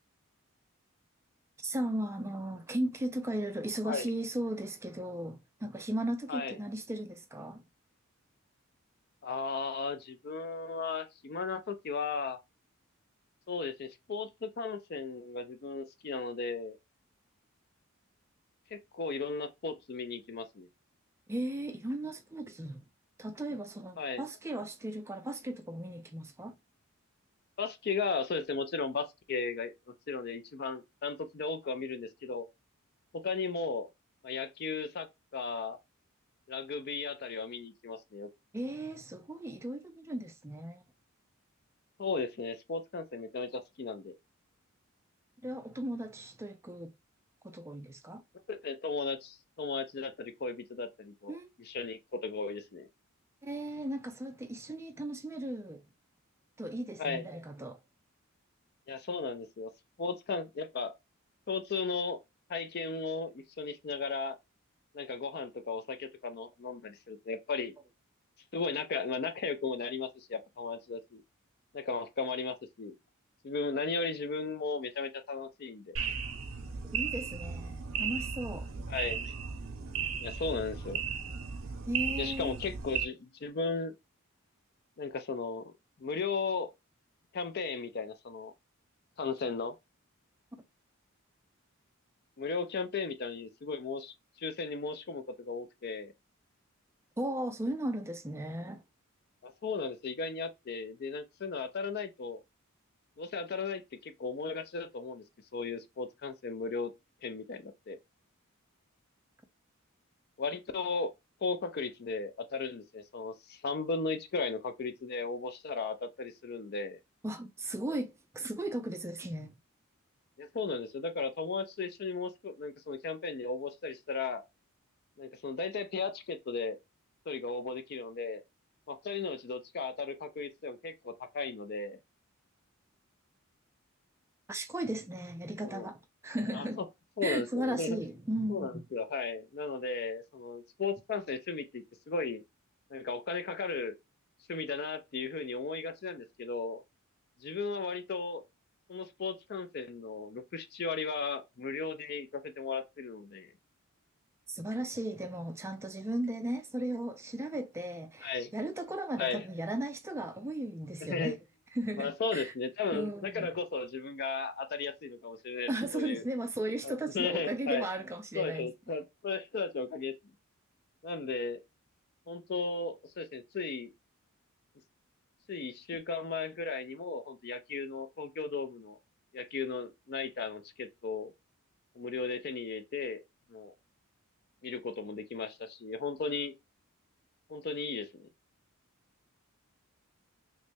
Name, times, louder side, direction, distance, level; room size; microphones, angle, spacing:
voice 1, 1.6-7.6 21.3-22.8 23.2-26.5 38.5-40.8 45.4-46.9 47.4-48.2 51.3-51.5 53.4-55.8 56.6-57.8 76.8-78.7 81.9-82.6 97.2-98.8 117.2-119.6 134.5-136.8 137.2-138.8 154.5-161.4 161.7-162.5 162.9-163.5 165.7-168.7, right 1 dB, 10° right, 0.4 m, -36 dB
voice 2, 9.2-12.4 13.5-16.8 18.7-20.7 24.0-24.2 27.6-29.7 30.1-32.5 33.1-33.9 34.2-35.8 36.5-38.3 42.0-44.1 48.5-52.9 57.0-57.3 58.9-59.7 60.0-60.9 61.5-62.2 62.5-64.4 64.9-67.7 68.5-71.2 71.7-73.0 73.4-76.0 78.9-79.3 80.2-81.0 82.2-83.9 85.0-85.7 86.0-86.7 87.3-88.5 89.2-89.7 92.4-96.1 99.4-102.4 103.2-105.2 105.5-106.9 107.2-108.0 110.4-111.1 111.4-117.0 120.4-124.4 125.2-126.8 127.3-128.4 128.9-132.0 135.6-135.9 136.5-136.8 137.2-138.0 138.5-142.4 142.9-143.9 144.5-146.8 147.4-148.4 148.9-153.5 158.2-158.5 159.2-159.4 161.1-161.4 162.0-166.2 166.8-167.9 168.3-170.1 171.0-171.6 172.3-173.9 175.5-179.0 179.3-181.3 182.0-183.2 183.5-183.7 184.6-186.5 187.5-188.3, left 4 dB, 50° left, 0.4 m, -36 dB
sound 1, 76.0-83.0, right 6 dB, 70° right, 0.6 m, -36 dB
3.2 x 3.1 x 2.6 m
head